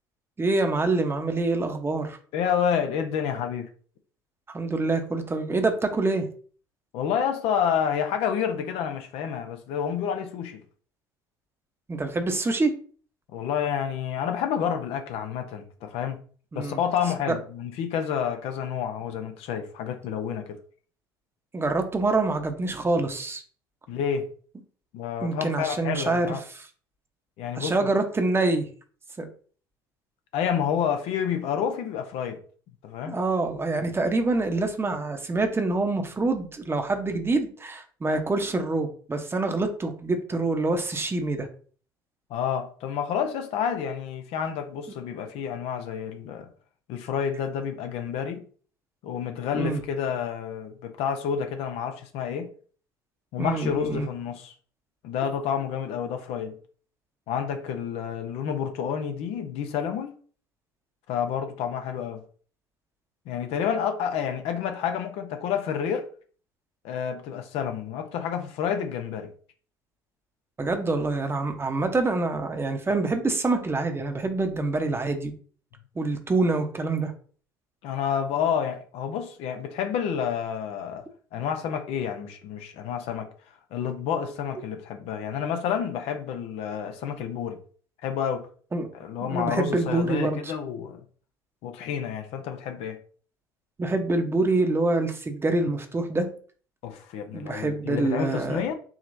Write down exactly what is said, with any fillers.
ايه يا معلم، عامل ايه؟ ايه الاخبار؟ ايه يا وائل، ايه الدنيا يا حبيبي؟ الحمد لله، كله تمام. ايه ده، بتاكل ايه؟ والله يا اسطى، هي حاجه ويرد كده انا مش فاهمها، بس ده هم بيقولوا عليه سوشي. انت بتحب السوشي؟ والله يعني انا بحب اجرب الاكل عامه، انت فاهم. بس هو امم طعمه حلو تصدق، يعني، في كذا كذا نوع اهو زي ما انت شايف، حاجات ملونه كده. جربته مره ما عجبنيش خالص. ليه؟ ده طعمه يمكن فعلا عشان مش حلو انا جربت. عارف. يعني عشان بص. انا جربت الني س- اي ما هو في بيبقى رو، في بيبقى فرايد، انت فاهم. اه يعني تقريبا اللي اسمع سمعت ان هو المفروض لو حد جديد ما ياكلش الرو، بس انا غلطت وجبت رو اللي هو السشيمي ده. اه طب ما خلاص يا اسطى عادي، يعني في عندك بص بيبقى فيه انواع زي ال- الفرايد ده ده بيبقى جمبري ومتغلف امم كده ببتاع سودا كده، انا معرفش اسمها ايه، ومحشي رز في امم النص. ده ده طعمه جامد قوي، ده فرايد. وعندك ال- اللون برتقاني، دي دي سلمون، فبرضه طعمها حلو قوي. يعني تقريبا أ- أ- يعني اجمد حاجه ممكن تاكلها في الرير آه، بتبقى السلمون، واكتر حاجه في الفرايد الجمبري. بجد والله انا عم- عامه انا يعني فاهم، بحب السمك العادي، انا بحب الجمبري العادي والتونه والكلام ده. انا بقى يعني هو بص، يعني بتحب ال آه، انواع سمك ايه؟ يعني مش مش انواع سمك، الاطباق السمك اللي بتحبها. يعني انا مثلا بحب ال- السمك البوري، بحبه قوي، انا اللي هو أنا مع رز بحب البوري صياديه برضه. كده و- وطحينه. يعني فانت بتحب ايه؟ بحب البوري اللي هو السجاري المفتوح ده. اوف يا ابن اللعيبه، وبحب اللي ال بيتعمل في صينيه.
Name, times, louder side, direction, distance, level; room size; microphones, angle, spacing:
voice 1, 0.4-2.2 4.5-6.3 11.9-12.7 16.5-16.8 21.5-23.4 25.2-26.3 27.6-28.6 29.2-29.3 33.1-41.5 49.5-49.8 53.4-54.1 70.6-75.3 76.0-77.1 88.7-88.9 89.2-90.5 93.8-96.3 97.3-98.6, right 3 dB, 20° right, 0.9 m, -26 dB
voice 2, 2.3-3.7 6.9-10.6 13.3-16.2 16.5-20.6 23.9-24.3 24.9-26.4 27.4-27.9 30.3-32.4 32.8-33.2 42.3-46.5 46.9-48.4 49.0-52.5 53.3-54.5 55.0-56.6 57.3-60.1 61.1-62.2 63.3-66.1 66.8-69.3 77.8-81.1 81.3-83.3 83.7-87.6 88.0-88.5 88.9-91.0 91.6-93.0 96.8-98.7, left 8 dB, 60° left, 0.7 m, -29 dB
4.8 x 3.1 x 2.6 m
hypercardioid pair, 60°, 12 cm